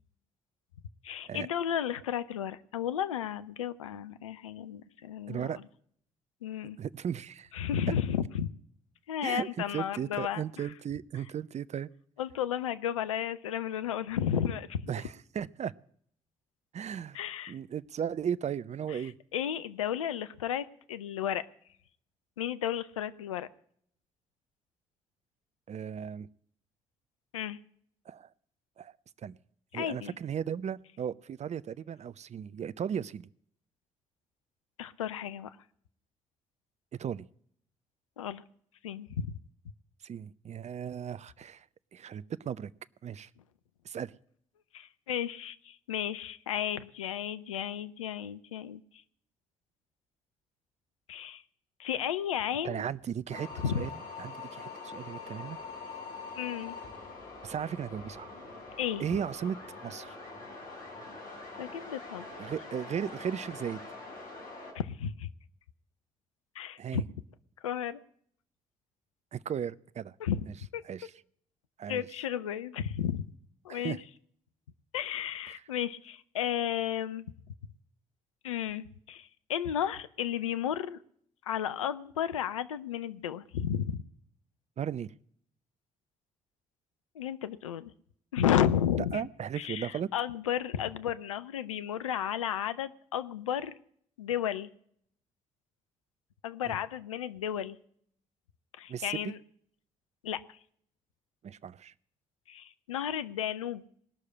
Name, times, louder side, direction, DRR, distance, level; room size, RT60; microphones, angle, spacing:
voice 1, 1.0-5.5 6.4-6.8 7.5-8.5 9.1-10.4 12.2-14.9 17.1-17.6 18.9-19.0 19.3-21.4 22.4-23.5 27.3-27.6 29.7-30.1 34.8-35.6 38.2-38.4 38.8-39.3 44.7-48.8 51.1-51.4 51.8-52.8 53.6-53.8 56.4-56.8 58.8-59.0 61.6-62.3 64.7-65.3 66.6-67.0 67.6-68.0 70.2-70.4 70.7-70.8 71.9-73.2 73.6-74.0 74.9-77.3 78.4-81.0 81.5-84.0 87.2-87.9 88.3-89.2 89.6-93.7 94.2-94.7 96.4-97.8 98.8-99.4 100.2-100.6 102.5-104.0, left 9 dB, 90° left, 14 dB, 0.5 m, -33 dB
voice 2, 5.3-5.6 6.8-7.5 9.2-11.9 14.9-15.7 16.7-17.2 17.5-19.1 25.7-26.3 28.1-28.3 28.8-28.9 29.2-29.4 29.7-33.3 37.0-37.2 40.0-41.7 41.9-42.7 43.0-43.3 43.8-44.1 52.6-53.9 54.2-55.6 57.4-58.3 59.0-59.6 59.8-60.2 62.4-63.8 66.8-67.0 69.3-70.1 70.8-71.1 71.8-72.1 73.7-74.0 84.8-85.1 89.1-90.1 96.6-96.8 98.9-99.3 101.4-101.9, right 8 dB, 45° right, 18 dB, 0.6 m, -36 dB
vintage scifi drone, 53.3-64.7, left 3 dB, 60° left, 3.9 m, -44 dB
19.5 x 6.5 x 8.5 m, 0.64 s
hypercardioid pair, 40°, 16 cm